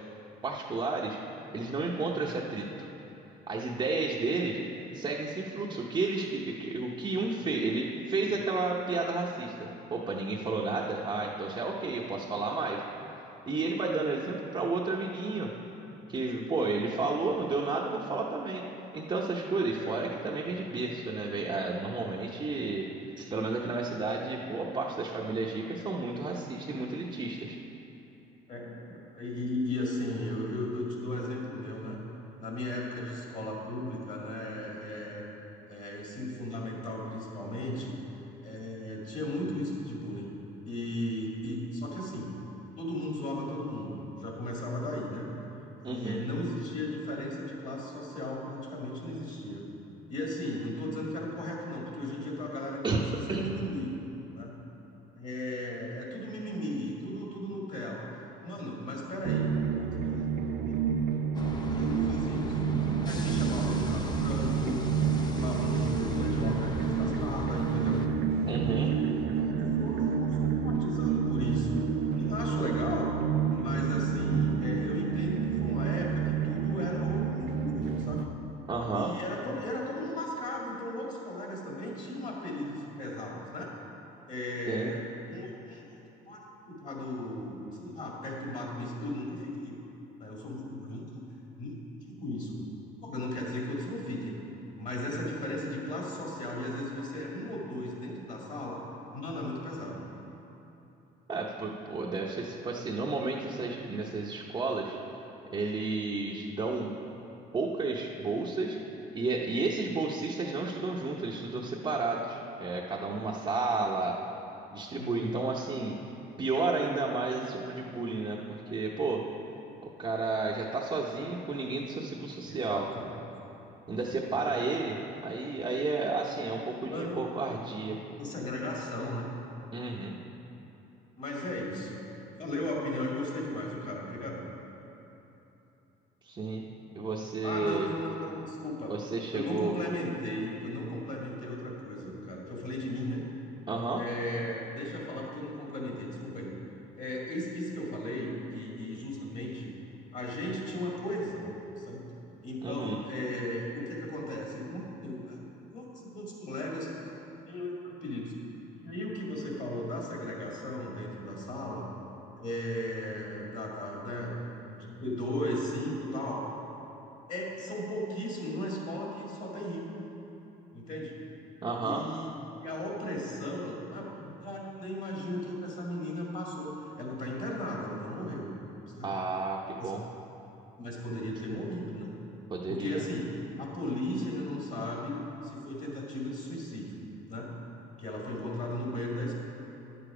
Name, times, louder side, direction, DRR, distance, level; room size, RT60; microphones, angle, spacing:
voice 1, 0.4-1.2 1.5-2.9 3.5-4.6 4.9-12.8 13.5-15.5 16.1-18.7 18.9-22.9 23.2-27.6 45.8-46.2 52.8-53.0 53.3-53.4 68.5-68.9 78.7-79.1 84.6-85.0 101.3-105.0 105.5-106.9 107.5-108.8 109.1-114.2 114.7-115.9 116.4-119.2 119.8-122.9 123.9-128.0 129.7-130.2 136.2-136.7 136.9-137.9 138.9-139.7 143.7-144.0 152.6-153.0 171.6-172.0 179.0-180.0 182.5-183.0, right 3 dB, 30° right, -3 dB, 0.8 m, -32 dB
voice 2, 28.5-32.0 32.4-35.2 35.7-38.0 38.4-40.3 40.7-42.3 42.8-45.3 45.8-49.6 50.1-53.9 54.3-54.5 55.2-58.1 58.4-61.0 61.4-62.7 63.0-68.0 68.7-69.1 69.5-71.8 72.1-73.1 73.4-78.4 78.9-83.7 84.3-85.0 85.3-85.9 86.3-86.4 86.7-89.8 90.2-91.2 91.6-92.6 93.0-94.4 94.8-98.8 99.1-100.0 114.9-115.4 122.4-123.1 123.9-124.5 126.8-127.2 128.2-129.3 131.2-132.0 132.3-134.5 137.4-138.9 139.3-143.2 144.0-146.5 147.0-149.7 150.1-151.5 151.8-152.0 152.4-155.4 155.7-156.9 157.4-158.3 158.8-161.9 162.4-164.3 164.6-166.5 167.3-169.9 170.7-171.1 171.8-172.3 172.6-178.5 178.9-179.1 179.8-179.9 180.8-182.1 182.7-187.0 187.3-187.5 188.0-189.3, left 1 dB, 45° left, -2 dB, 2.2 m, -36 dB
sound 1, 59.2-78.2, right 7 dB, 75° right, 0.6 m, -29 dB
sound 2, 61.3-68.1, left 3 dB, 25° left, 0.6 m, -36 dB
10.5 x 6.9 x 4.9 m, 3.0 s
cardioid pair, 110°, 17 cm